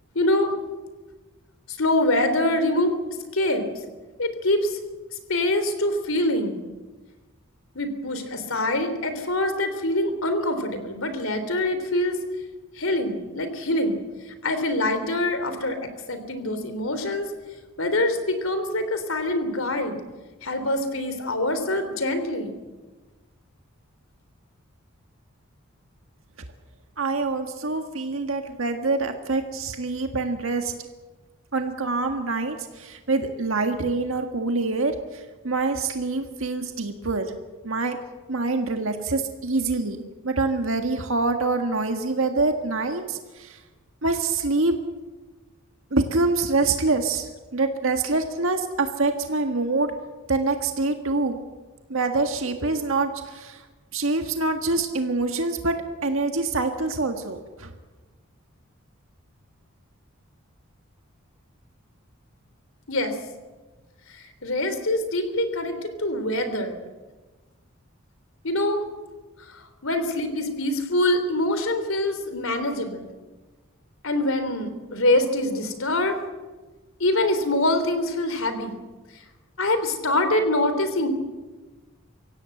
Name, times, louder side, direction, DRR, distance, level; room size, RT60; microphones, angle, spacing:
voice 1, 0.1-0.5 1.7-3.0 3.3-3.7 4.2-4.8 5.3-6.6 7.7-12.2 12.7-14.0 14.3-15.8 16.1-17.3 17.8-20.0 20.4-22.6 62.9-63.2 64.1-66.8 68.4-68.8 69.5-73.1 74.0-76.2 77.0-78.8 79.6-81.1, left 1 dB, 70° left, 9 dB, 3.3 m, -24 dB
voice 2, 27.0-30.7 31.5-37.3 37.6-38.0 38.3-40.0 40.2-43.6 44.0-44.8 45.9-49.9 50.3-51.4 51.9-53.6 53.9-57.7, right 3 dB, 70° right, 5 dB, 1.7 m, -25 dB
25.0 x 17.0 x 7.8 m, 1.2 s
head